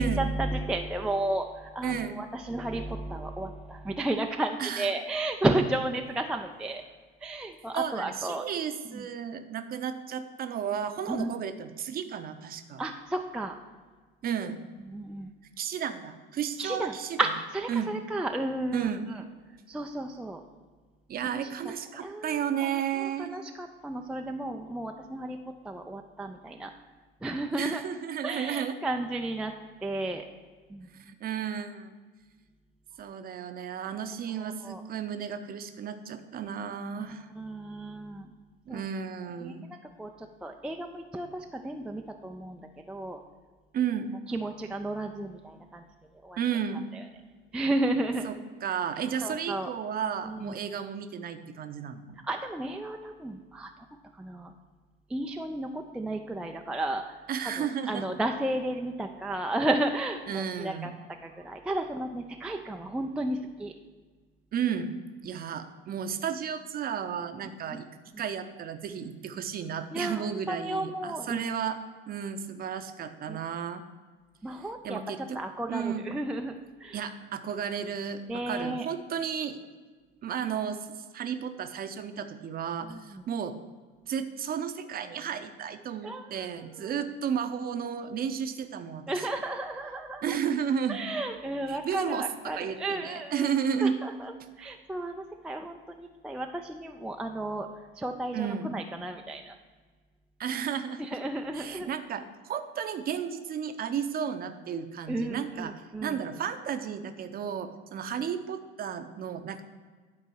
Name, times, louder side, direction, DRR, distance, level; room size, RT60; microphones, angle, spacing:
voice 1, 0.0-6.8 7.2-8.4 8.9-9.1 11.1-11.3 12.8-13.6 14.9-15.3 16.6-19.2 19.7-20.4 21.2-21.5 22.0-25.4 25.6-26.7 27.2-27.8 28.2-29.5 29.8-30.3 30.7-30.9 34.4-34.8 37.0-38.3 38.7-38.9 39.4-43.2 44.3-45.8 46.2-46.4 46.9-47.0 47.5-48.3 49.2-49.7 50.2-50.5 52.2-53.7 54.1-54.5 55.1-57.2 57.6-60.9 61.2-63.7 65.3-65.4 67.7-67.8 69.9-71.5 73.3-73.4 74.4-77.0 78.3-78.9 82.8-83.2 86.0-86.5 86.8-87.0 89.1-90.4 90.9-93.5 93.8-97.7 97.9-99.6 101.0-101.9 105.1-106.2, right 1 dB, 5° right, 4 dB, 0.4 m, -33 dB
voice 2, 1.8-2.2 4.6-4.9 7.7-12.9 14.2-14.6 15.6-17.2 17.7-18.0 18.7-19.0 21.1-23.3 27.5-28.8 30.9-32.0 33.0-37.3 38.7-39.7 43.7-44.1 46.4-46.9 48.2-52.2 57.3-58.0 60.3-61.0 64.5-64.9 65.2-67.9 68.2-71.8 72.1-73.8 74.8-75.4 75.7-76.1 76.9-79.6 80.2-83.6 84.0-89.2 90.2-91.0 91.7-94.0 98.3-98.7 100.4-101.0 101.5-105.7 106.0-109.6, right 8 dB, 30° right, 10 dB, 0.7 m, -33 dB
11.0 x 4.5 x 6.1 m, 1.4 s
figure-of-eight pair, 70°, 30 cm